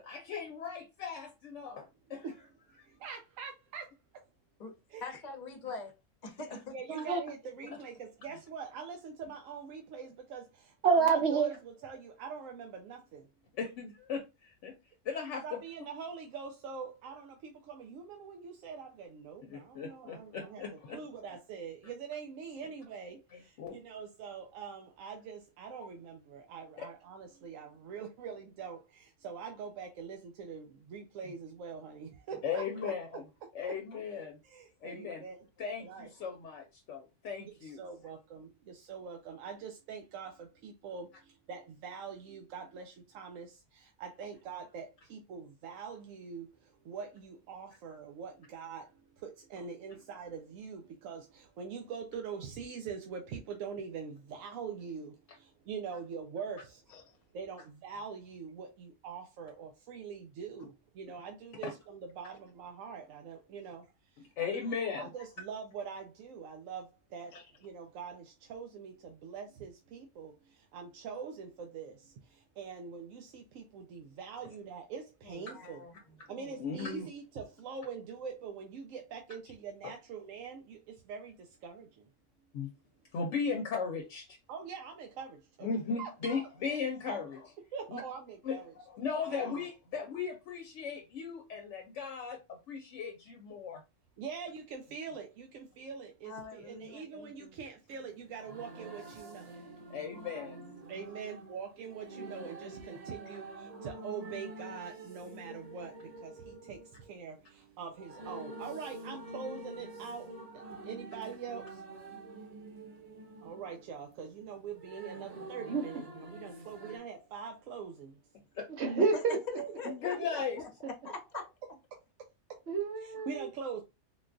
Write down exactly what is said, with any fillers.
I can't write fast enough. Hashtag replay. Yeah, you gotta hit the replay, because guess what? I listen to my own replays because oh, my daughters will tell you I don't remember nothing. Then I have to be in the Holy Ghost, so I don't know. People call me, you remember when you said? I've got no, I don't know. I don't have a clue what I said, because it ain't me anyway. You know, so um, I just, I don't remember. I, I honestly, I really, really don't. So I go back and listen to the replays as well, honey. Amen. Amen. Amen. Amen. Thank nice. you so much, though. Thank You're you. You're so welcome. You're so welcome. I just thank God for people that value. God bless you, Thomas. I thank God that people value what you offer, what God puts in the inside of you, because when you go through those seasons where people don't even value, you know, your worth, they don't value what you offer or freely do. You know, I do this from the bottom of my heart. I don't, you know. Amen. I just love what I do. I love that, you know, God has chosen me to bless his people. I'm chosen for this. And when you see people devalue that, it's painful. I mean, it's mm-hmm. easy to flow and do it, but when you get back into your natural man, you, it's very discouraging. Well, be encouraged. Oh, yeah, I'm encouraged. Mm-hmm. Be, be encouraged. Oh, I'm encouraged. Know that we that we appreciate you and that God appreciates you more. Yeah, you can feel it. You can feel it. It's, and even when you can't feel it, you got to walk in what you know. Amen. Amen. Walk in what you know and just continue to obey God no matter what, because he takes care of his own. All right, I'm closing it out. Anybody else? All right, y'all, because you know we'll be in another thirty minutes. You know, we done close, we done had five closings. Good night. We done closed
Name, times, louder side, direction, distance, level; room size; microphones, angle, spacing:
voice 1, 0.0-2.2 6.5-6.6 13.6-14.7 15.0-15.6 19.4-21.0 22.6-22.7 23.3-23.8 32.4-33.2 33.5-34.4 34.8-35.2 35.6-37.9 61.6-61.7 64.4-65.1 76.2-76.3 76.6-77.1 79.8-79.9 82.5-82.7 83.1-84.4 85.6-87.5 87.9-88.0 88.4-88.6 88.9-93.8 99.9-100.5 118.5-118.7 119.8-120.6, left 5 dB, 70° left, 0.9 m, -37 dB
voice 2, 3.0-3.8 4.9-5.1 6.7-10.4 10.8-13.2 15.3-20.6 20.9-23.2 23.7-28.8 29.2-33.2 34.5-35.4 35.8-36.1 37.6-41.1 41.5-43.5 44.0-46.5 46.9-48.8 49.2-55.1 55.7-56.8 57.3-60.7 61.0-63.8 64.9-66.9 67.1-67.3 67.6-70.3 70.7-72.0 72.6-75.8 76.3-80.8 81.1-81.3 81.6-81.9 84.5-85.7 86.0-86.5 87.0-87.2 87.7-88.7 89.2-89.6 94.2-99.5 100.9-103.4 103.8-105.9 106.2-106.8 107.1-107.4 107.8-110.3 110.8-111.6 113.4-118.1 119.6-120.3 123.0-123.8, right 6 dB, 85° right, 1.0 m, -43 dB
voice 3, 5.0-5.9 6.2-6.7 56.9-57.0 67.3-67.4 75.2-75.9 76.3-76.5 96.2-97.6 100.2-100.5 119.1-119.2 119.8-120.7 121.0-121.4, left 3 dB, 40° left, 0.8 m, -44 dB
voice 4, 6.9-7.2 10.8-11.5 115.7-115.8 118.8-119.6 122.7-123.5, right 5 dB, 60° right, 1.0 m, -28 dB
Canto monjas monasterio de Quilvo Chile, 97.9-117.0, right 2 dB, 40° right, 0.6 m, -47 dB
3.8 x 2.3 x 2.5 m
omnidirectional pair, 1.3 m